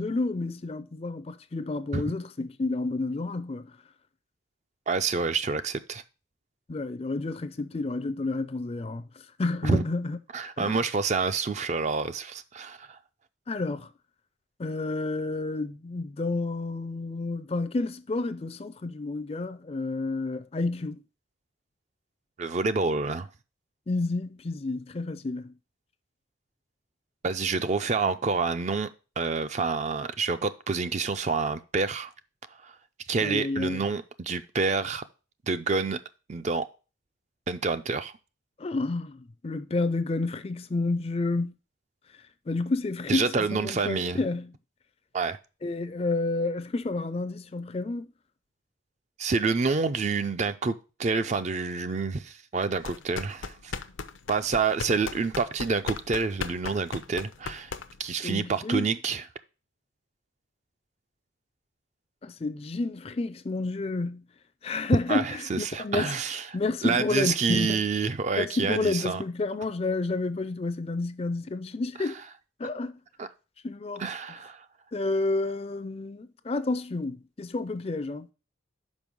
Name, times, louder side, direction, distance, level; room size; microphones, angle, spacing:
voice 1, 0.0-3.7 6.7-10.2 10.6-10.8 13.5-13.9 14.6-21.0 23.9-25.5 33.2-33.8 38.6-41.5 42.5-44.5 45.6-48.1 58.2-58.9 62.2-64.2 64.6-66.2 66.5-67.8 68.4-72.2 72.6-72.9 73.6-74.1 74.9-78.3, left 3 dB, 30° left, 0.4 m, -30 dB
voice 2, 4.9-6.0 9.6-9.8 10.3-13.0 22.4-23.3 27.2-28.9 29.2-32.1 32.6-32.7 33.1-35.0 35.5-36.0 36.3-36.7 37.5-38.1 43.1-44.2 45.1-45.4 49.2-50.7 51.0-53.7 54.3-57.7 58.0-59.2 65.1-66.4 66.8-69.2 72.0-72.1 73.2-73.3 74.0-74.6, right 4 dB, 35° right, 0.4 m, -28 dB
sound 1, 52.8-58.2, left 5 dB, 80° left, 0.6 m, -37 dB
5.3 x 5.1 x 6.1 m
head